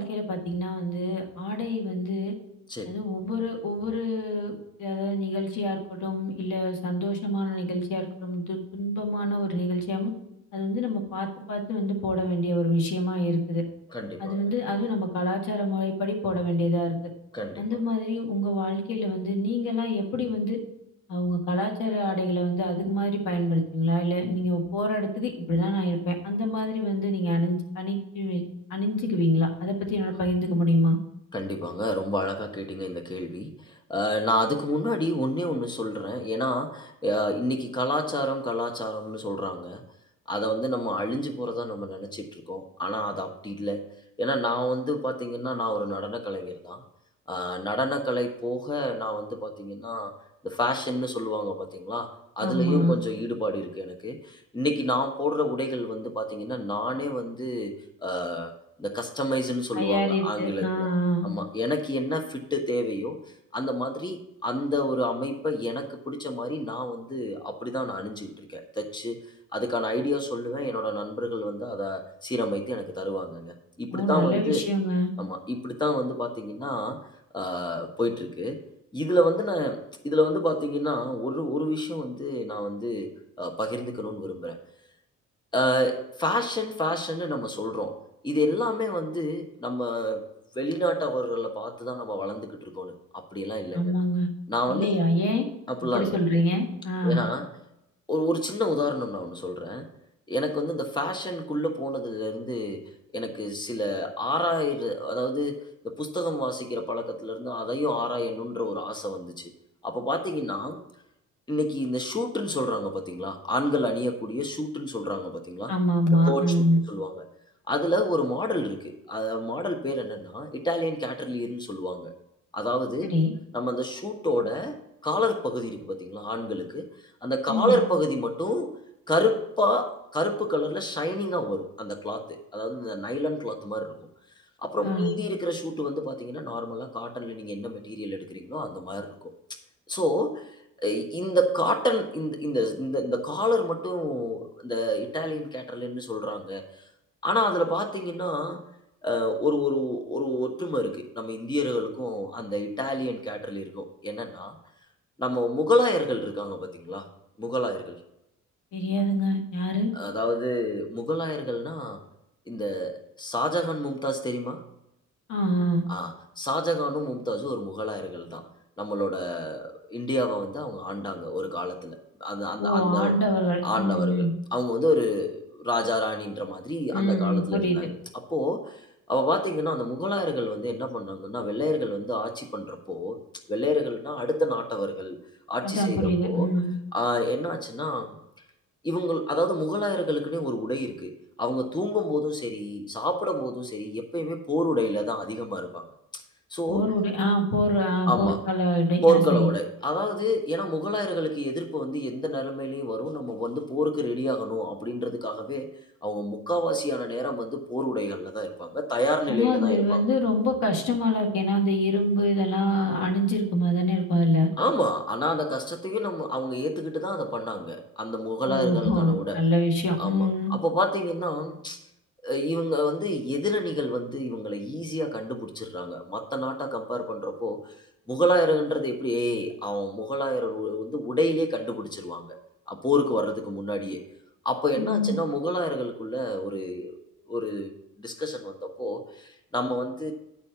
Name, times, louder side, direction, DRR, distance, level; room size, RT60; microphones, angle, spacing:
voice 1, 0.0-2.3 2.9-10.1 10.5-13.6 14.2-16.9 17.6-20.6 21.1-28.4 28.7-31.0 52.4-53.0 59.8-61.3 73.9-75.1 93.7-94.3 94.7-95.4 95.9-97.2 115.7-116.8 123.0-123.3 127.5-127.8 134.8-135.1 158.7-159.9 165.3-165.8 172.6-174.3 176.9-177.8 185.6-186.7 196.7-199.5 209.3-214.5 218.5-220.5 234.8-235.2, left 1 dB, 85° left, 3 dB, 1.9 m, -25 dB
voice 2, 13.9-14.4 17.3-17.8 31.3-39.8 40.3-43.9 44.2-46.8 47.3-50.1 50.4-52.1 52.4-57.7 58.0-58.5 58.8-60.9 61.2-63.2 63.5-69.2 69.5-74.6 75.2-77.0 77.3-78.6 78.9-83.1 83.4-84.6 85.5-88.0 88.2-90.3 90.5-93.9 94.5-94.9 95.7-96.2 97.0-97.5 98.1-99.9 100.3-105.6 105.8-109.5 109.8-110.8 111.5-115.7 116.1-117.3 117.7-122.1 122.5-123.1 123.5-126.9 127.2-128.7 129.1-133.9 134.6-139.3 139.9-140.5 140.8-146.6 147.2-148.6 149.0-154.6 155.2-157.1 157.4-158.0 159.9-162.0 162.5-164.6 165.9-168.5 168.8-173.2 173.6-177.9 178.1-183.2 183.5-185.2 185.5-186.5 186.9-188.1 188.8-191.1 191.4-195.9 196.1-196.2 196.5-196.9 198.1-198.4 199.0-205.7 206.0-210.1 214.6-219.4 220.0-221.9 222.2-227.7 228.1-232.4 232.7-234.0 234.4-237.0 237.3-237.7 238.0-240.1, left 1 dB, 15° left, 4 dB, 1.3 m, -28 dB
10.5 x 4.3 x 6.9 m, 0.84 s
cardioid pair, 90°, 30 cm